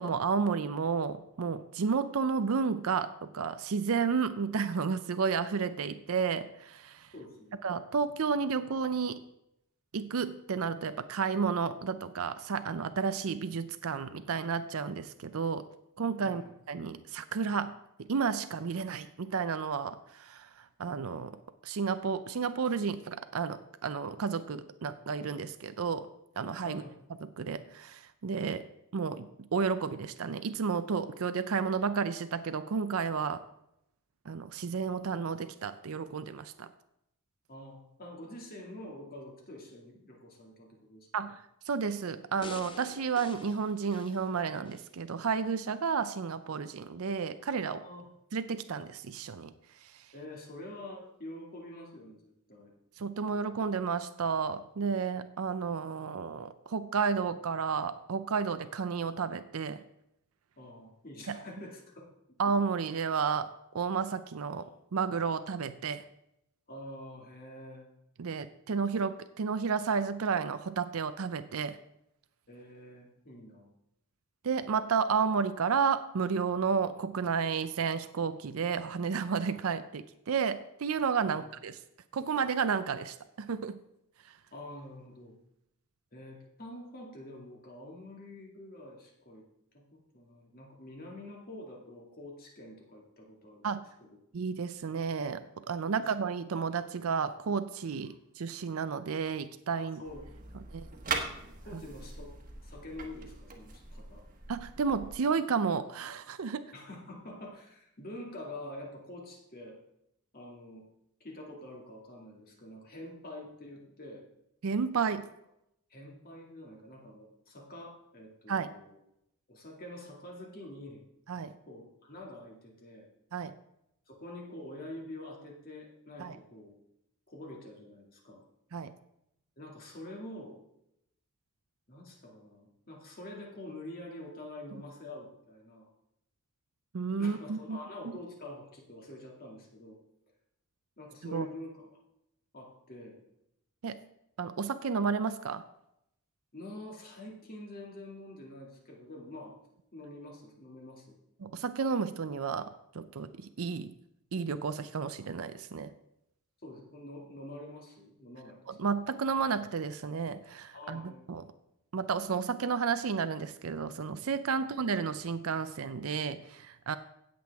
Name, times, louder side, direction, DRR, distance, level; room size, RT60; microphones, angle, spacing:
voice 1, 0.0-7.1 7.6-9.2 9.9-15.7 16.0-16.4 16.7-21.4 21.6-26.1 26.4-26.8 27.2-28.7 28.9-33.4 34.3-36.7 41.1-47.8 48.3-49.5 49.8-50.1 53.0-59.8 61.3-61.4 62.4-66.0 68.2-71.8 74.4-81.7 82.1-83.8 84.2-84.4 93.6-93.8 94.3-100.0 100.7-100.9 101.7-101.8 104.5-106.7 114.6-115.3 118.5-118.7 121.3-121.5 123.3-123.5 126.2-126.4 128.7-129.0 136.9-137.8 141.3-141.5 143.8-144.0 144.4-145.6 151.4-153.9 154.3-155.9 158.7-161.5 161.9-167.0, right 5 dB, 70° right, 11 dB, 0.5 m, -32 dB
voice 2, 7.1-7.6 16.2-16.5 26.6-26.9 37.5-41.1 47.7-48.1 50.1-52.7 60.6-62.1 66.7-67.9 72.5-73.7 81.2-81.4 84.5-85.4 86.1-89.5 89.7-94.1 95.8-96.0 99.8-100.2 101.6-102.4 102.6-104.3 106.7-109.8 110.3-110.9 111.2-114.3 115.9-119.0 119.5-121.0 121.6-123.1 124.1-126.7 127.3-128.4 129.6-130.6 131.9-135.9 137.2-140.0 141.0-141.9 142.5-143.2 146.5-149.6 149.9-151.2 156.6-158.8 160.7-161.3, left 1 dB, 40° left, 0 dB, 2.2 m, -46 dB
sound 1, 42.4-44.9 45.4-45.5, left 5 dB, 20° left, 0.5 m, -48 dB
sound 2, 100.0-105.1, right 4 dB, 40° right, 1.3 m, -40 dB
16.0 x 7.7 x 3.5 m, 0.80 s
head